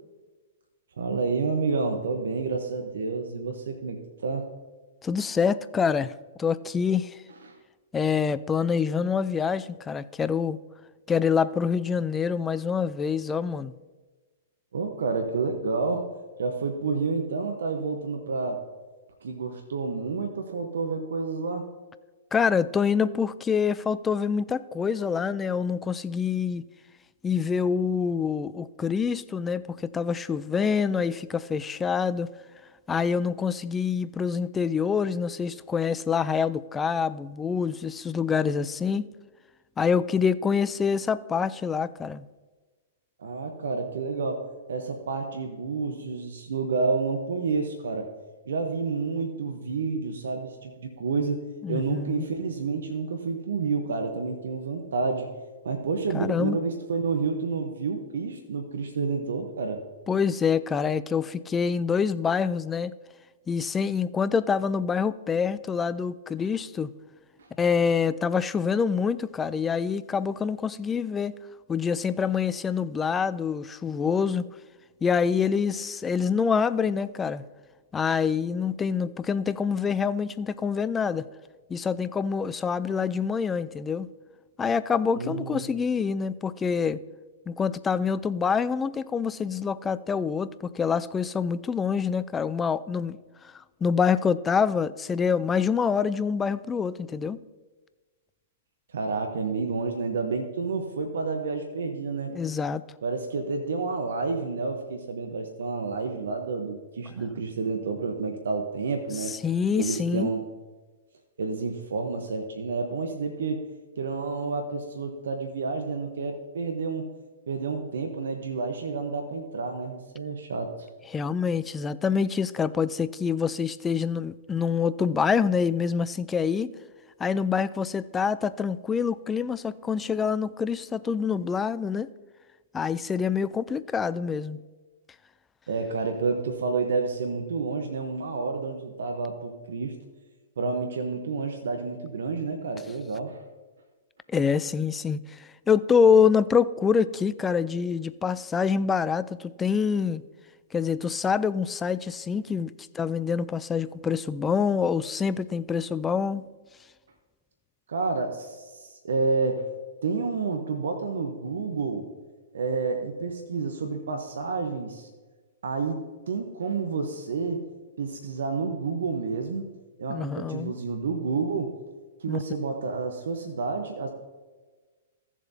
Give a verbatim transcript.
Fala aí, meu amigão. Tô bem, graças a Deus. E você, como é que tu tá? Tudo certo, cara. Tô aqui é, planejando uma viagem, cara. Quero, quero ir lá pro Rio de Janeiro mais uma vez, ó, mano. Pô, cara, que legal. Já foi pro Rio então? Tá aí voltando pra... Porque gostou muito ou faltou ver coisas lá? Cara, eu tô indo porque faltou ver muita coisa lá, né? Eu não consegui ir ver o, o Cristo, né? Porque tava chovendo, aí fica fechado. Aí eu não consegui ir pros interiores. Não sei se tu conhece lá, Arraial do Cabo, Búzios, esses lugares assim. Aí eu queria conhecer essa parte lá, cara. Ah, cara, que legal. Essa parte de Búzios, esse lugar eu não conheço, cara. Já vi muito vídeo, sabe, esse tipo de coisa. Eu nunca, Uhum. infelizmente, nunca fui pro Rio, cara. Eu também tenho vontade. Mas, poxa vida, a primeira Caramba. vez que tu foi no Rio, tu não viu Cristo, no Cristo Redentor, cara? Pois é, cara, é que eu fiquei em dois bairros, né? E sem, enquanto eu tava no bairro perto lá do Cristo, é, tava chovendo muito, cara, e aí acabou que eu não consegui ver. O dia sempre amanhecia nublado, chuvoso, e aí eles eles não abrem, né, cara? Aí não tem, não- porque não tem como ver, realmente não tem como ver nada. E só tem como, só abre lá de manhã, entendeu? Aí acabou que eu não Hum. consegui ir, né? Porque enquanto eu tava em outro bairro, não tem como você deslocar até o outro, porque lá as coisas são muito longe, né, cara? Uma, no, no bairro que eu tava, seria mais de uma hora de um bairro pro outro, entendeu? Caraca, é meio longe, né? Ainda bem que tu não foi para dar viagem perdida, né? Exato. Parece que até tem uma live, né? Eu fiquei sabendo, parece que tem uma live lá do, do, Cristo- do Cristo Redentor para ver como é que tá o tempo, né? Sim, Eles sim. dão, eles informam certinho, né? É bom isso daí porque, querendo ou não, a pessoa que tá de viagem, né? Não quer perder um, perder um tempo, né? De ir lá e chegar, não dá para entrar, né? Isso é chato. Realmente, exatamente isso, cara. Pode ser que você esteja no, num outro bairro, né? E mesmo assim quer ir. Aí no bairro que você tá, tá tranquilo o clima, só que quando chegar lá no Cristo tá tudo nublado, né? Aí seria meio complicado mesmo. É, cara, e pelo que tu falou aí, deve ser muito longe, né? Uma hora de onde tu tava lá pro Cristo. Provavelmente é muito longe, cidade muito grande, né, cara? Que legal. É, sim, sim. Eu tô na procura aqui, cara, de, de passagem barata. Tu tem, quer dizer, tu sabe algum site assim que, que tá vendendo passagem com preço bom ou sempre tem preço bom? Cara, s- é, tem um, tu bota no Google é, e pesquisa sobre passagens, aí tem como você pesquisar no Google mesmo, é um Aham. aplicativozinho do Google que você bota a sua cidade, a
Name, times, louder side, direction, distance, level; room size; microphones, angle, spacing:
voice 1, 1.0-4.5 14.7-16.1 16.4-18.6 19.2-21.7 43.2-48.1 48.5-51.4 51.7-55.3 55.6-59.8 67.4-67.5 85.1-85.6 98.9-102.4 103.0-109.3 109.7-110.4 111.4-113.7 114.0-117.1 117.5-120.9 135.7-139.9 140.6-143.4 157.9-159.6 160.0-162.1 162.5-165.1 165.6-167.6 168.0-169.7 170.0-171.8 172.2-174.1, right 4 dB, 70° right, 1.0 m, -29 dB
voice 2, 5.0-7.2 7.9-10.6 11.1-13.7 22.3-26.6 27.2-32.3 32.9-39.1 39.8-42.2 51.6-52.3 56.1-56.6 60.1-62.9 63.5-66.9 67.6-71.3 71.7-74.4 75.0-77.4 77.9-81.3 81.7-84.1 84.6-87.0 87.5-93.2 93.8-97.4 102.3-102.8 109.3-110.3 121.1-126.7 127.2-132.1 132.7-134.6 144.3-150.2 150.7-156.4 170.1-170.7 172.3-172.4, left 6 dB, 15° left, 0.4 m, -26 dB
15.5 x 7.3 x 2.8 m
hypercardioid pair, 115°, 0 cm